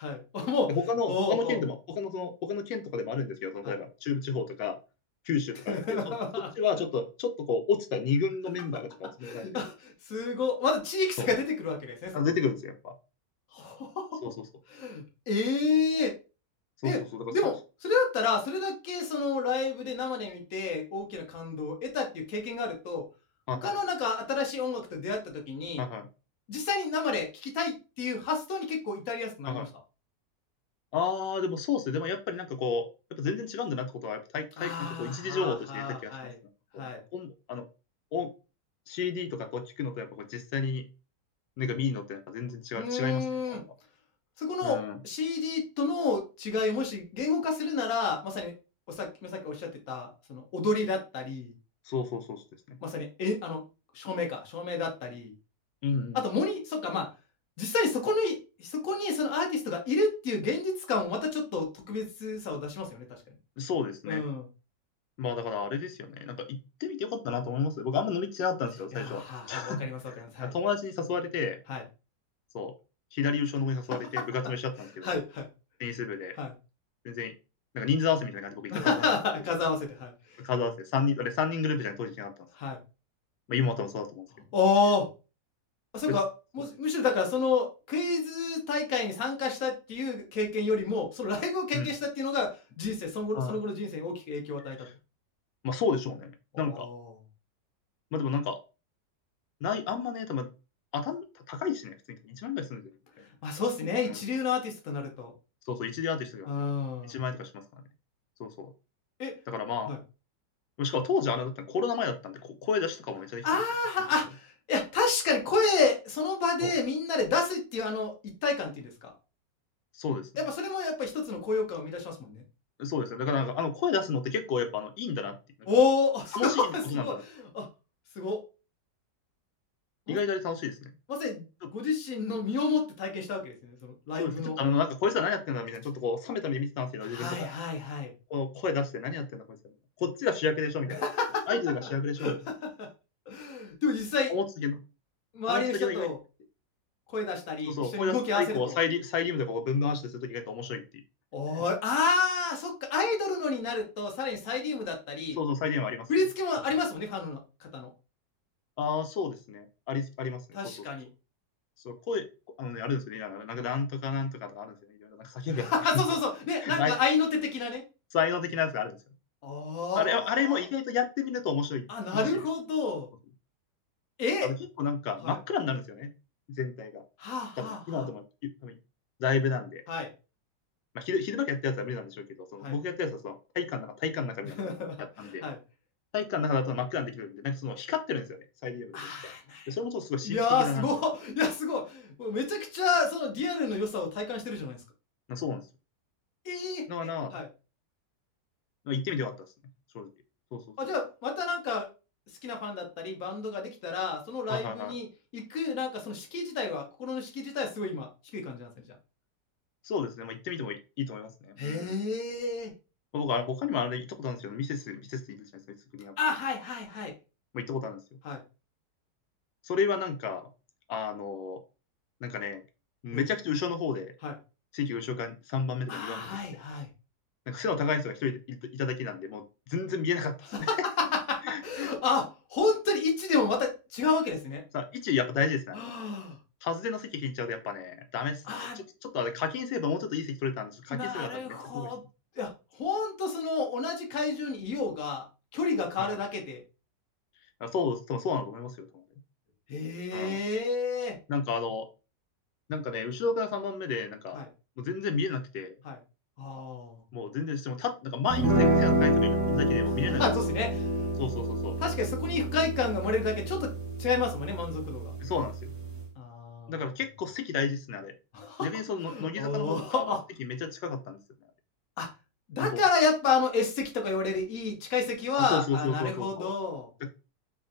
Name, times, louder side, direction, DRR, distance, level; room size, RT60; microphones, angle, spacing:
voice 1, 0.0-0.7 1.1-1.6 3.6-3.8 5.7-6.5 9.2-12.2 13.5-14.2 14.7-16.2 16.8-17.0 17.3-17.6 17.8-23.1 23.6-25.8 26.5-29.6 34.6-36.4 36.8-37.0 42.8-43.6 44.4-48.5 48.9-51.5 52.8-53.6 53.9-55.3 56.1-57.1 57.6-63.2 64.1-64.4 68.9-70.5 71.7-71.8 74.2-74.3 75.0-75.5 76.4-76.5 78.7-80.4 82.5-82.8 84.5-85.1 85.9-86.3 86.5-94.8 96.5-97.1 103.4-105.3 106.5-107.1 109.2-109.4 109.9-110.0 113.4-119.1 120.4-122.4 125.7-127.7 128.2-128.4 130.1-130.2 131.1-134.6 137.1-138.1 141.0-141.5 142.2-142.9 143.3-144.3 145.3-146.2 147.1-148.7 151.3-155.4 156.1-157.4 157.7-157.9 160.5-161.1 165.5-167.8 169.4-170.5 171.9-173.1 174.2-174.5 175.2-175.4 177.2-178.1 179.9-180.1 182.6-182.8 184.6-185.6 188.9-189.7 190.2-194.8 196.4-197.5 200.8-201.9 202.4-205.1 205.3-208.1 208.3-208.8 211.6-212.7 216.2-217.1 218.2-218.4 223.1-223.2 224.2-224.3 225.9-226.9 230.7-234.6 235.7-236.4 238.5-238.8 240.9-242.0 242.4-245.2 245.5-246.6 249.7-251.2 254.3-254.5 255.8-256.0 256.4-257.0 260.2-260.9 261.8-263.7 264.0-265.1 266.2-266.8 268.3-268.7 269.1-270.2 272.0-272.1 272.5-276.9, left 4 dB, 60° left, 2 dB, 1.2 m, -30 dB
voice 2, 0.7-4.8 5.3-6.1 6.6-9.5 11.2-11.3 12.1-12.9 14.2-14.3 16.8-17.5 23.5-23.8 25.8-26.1 29.5-29.7 30.9-36.3 36.7-37.7 38.1-38.3 38.9-40.9 41.6-43.3 43.6-43.7 44.6-45.0 51.8-52.8 55.8-56.3 63.6-64.3 65.2-71.6 72.5-72.7 73.1-75.2 75.8-76.4 77.0-77.3 77.7-79.1 80.4-82.3 83.5-84.3 86.1-86.2 91.7-91.9 93.3-93.6 94.6-94.9 95.6-96.9 98.1-98.6 99.6-100.5 100.9-103.2 104.0-104.2 105.7-106.5 107.0-107.6 108.4-108.7 109.5-109.9 110.8-113.5 116.6-116.7 119.9-120.3 122.8-125.4 126.3-127.2 130.1-130.9 131.6-131.7 134.2-137.5 138.3-141.1 141.5-142.3 144.3-144.8 145.5-146.1 147.7-151.0 151.5-151.6 155.4-156.1 158.8-160.4 160.8-160.9 161.8-162.2 162.6-165.7 165.9-166.0 166.6-166.9 168.1-169.0 170.0-171.9 172.1-172.4 174.4-176.1 176.5-177.0 177.6-178.8 179.2-179.8 180.9-184.7 185.0-185.5 186.1-189.3 189.7-190.9 195.3-195.6 196.9-197.3 198.9-199.3 199.9-200.1 200.5-200.6 204.5-204.9 209.8-211.9 213.1-216.1 217.5-218.0 219.6-220.5 220.9-221.6 222.2-222.6 223.0-224.1 224.7-226.6 227.5-230.8 231.4-231.9 234.7-235.8 236.6-241.9 246.0-246.2 247.6-249.0 250.1-250.4 251.3-251.9 252.7-254.4 254.8-255.7 257.1-260.3 261.2-261.8 265.2-265.7 266.7-268.1 268.6-271.2 272.6-272.8 275.4-276.5 277.0-277.1, left 6 dB, 90° left, 8 dB, 1.3 m, -31 dB
sound 1, 258.3-266.1, right 1 dB, 15° right, 0.7 m, -28 dB
5.0 x 2.5 x 2.5 m, 0.31 s
omnidirectional pair, 1.9 m